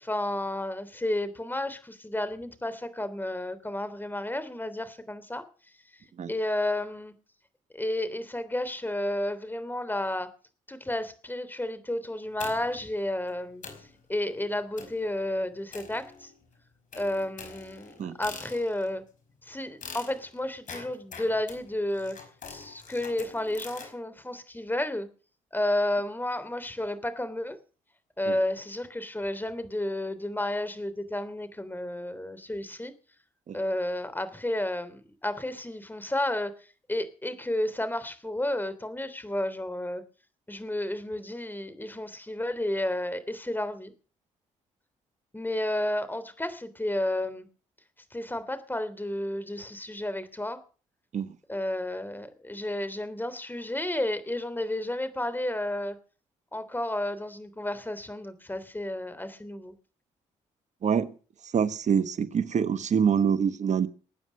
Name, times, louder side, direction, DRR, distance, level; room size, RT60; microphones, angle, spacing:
voice 1, 0.0-5.4 6.3-7.1 7.7-10.3 10.7-13.6 14.1-16.3 16.9-19.0 19.5-22.1 22.5-25.1 25.5-27.6 28.2-32.9 33.5-36.5 36.9-40.0 40.5-43.9 45.3-47.5 48.1-50.6 51.5-56.0 56.5-59.7, left 1 dB, 15° left, 12 dB, 3.2 m, -31 dB
sound 1, 12.4-12.9 13.3-13.4 13.6-13.9 14.8-15.1 15.7-16.4 16.9-18.9 19.8-23.9, left 5 dB, 60° left, 4.9 m, -44 dB
voice 2, 60.8-61.1 61.5-63.9, right 7 dB, 50° right, 14 dB, 1.4 m, -25 dB
20.5 x 9.4 x 6.6 m, 0.39 s
hypercardioid pair, 50°, 15 cm